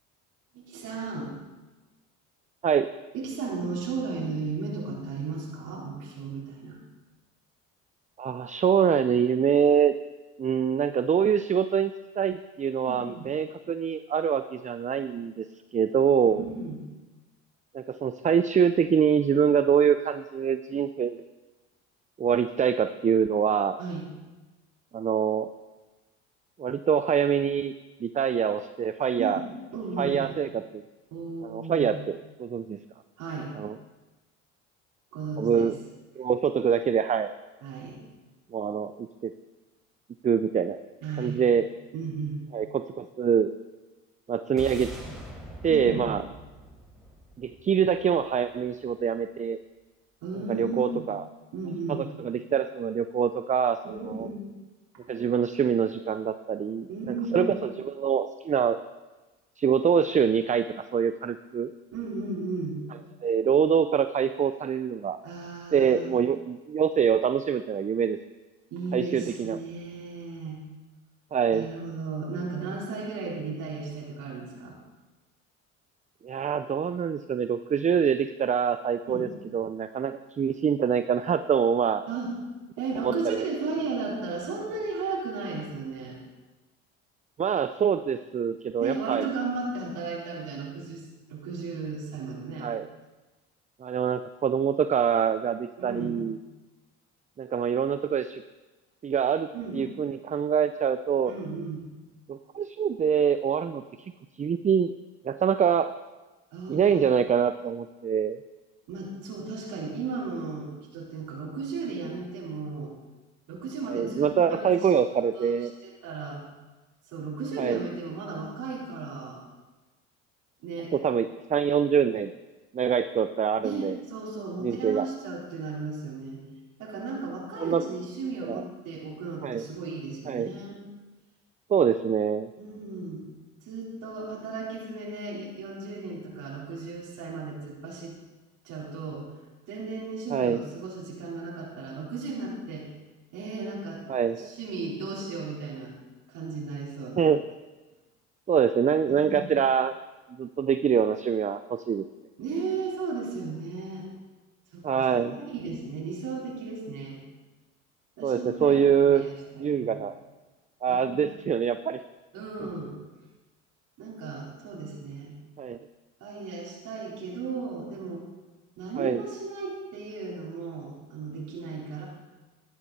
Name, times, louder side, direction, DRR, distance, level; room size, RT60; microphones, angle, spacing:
voice 1, 0.5-1.3 3.1-6.8 12.9-13.3 16.2-16.8 23.8-24.1 29.2-29.4 29.7-30.3 31.1-31.9 33.2-33.5 35.1-35.7 37.6-38.0 41.0-41.4 41.9-42.4 45.7-46.1 50.2-51.1 51.5-52.0 53.8-54.4 56.9-57.5 61.9-62.8 65.2-66.1 68.7-70.6 71.5-74.8 79.1-79.3 82.1-82.3 82.8-86.2 88.8-92.7 95.8-96.2 99.5-99.8 101.3-101.8 106.5-107.2 108.9-112.9 113.5-115.6 115.8-116.4 117.1-119.4 120.6-120.9 123.5-126.4 126.8-130.8 132.6-133.3 133.6-138.1 138.6-139.3 139.7-142.9 143.3-144.0 144.4-145.9 146.3-147.3 149.1-149.6 152.4-154.1 154.7-157.2 158.2-160.0 160.9-161.3 162.3-163.0 164.0-165.4 166.2-168.2 168.8-172.0, right 4 dB, 65° right, -6 dB, 4.3 m, -35 dB
voice 2, 8.2-9.9 10.4-15.5 15.7-16.4 17.7-21.2 22.2-23.8 24.9-25.5 26.6-27.7 28.0-29.4 30.0-30.8 31.4-32.8 33.6-33.7 35.4-35.7 36.2-37.3 38.5-39.3 40.2-40.8 41.2-41.7 42.5-43.5 44.3-44.9 45.6-46.2 47.4-49.6 50.5-51.2 51.9-53.8 54.1-54.3 55.1-56.9 57.3-57.4 57.9-58.8 59.6-60.6 60.9-61.7 63.2-65.2 65.7-68.2 68.9-69.6 71.3-71.7 76.2-82.0 83.0-83.4 87.4-89.2 92.6-92.9 93.8-96.4 97.4-98.4 99.0-99.5 99.7-101.3 102.3-104.1 104.4-104.9 105.2-105.9 106.7-108.4 113.9-115.7 117.6-117.8 120.9-122.3 122.7-124.0 124.6-125.1 127.6-127.8 128.5-128.6 129.4-129.6 130.3-130.5 131.7-132.5 140.3-140.6 144.1-144.5 147.2-147.4 148.5-149.9 150.4-152.1 154.8-155.3 158.2-159.2 159.6-160.2 160.8-162.0 165.6-165.8 169.0-169.2, right 7 dB, 25° right, 12 dB, 0.4 m, -25 dB
sound 1, 44.6-49.0, right 1 dB, ahead, 5.0 m, -44 dB
12.5 x 12.0 x 4.2 m, 1.2 s
supercardioid pair, 80°, 33 cm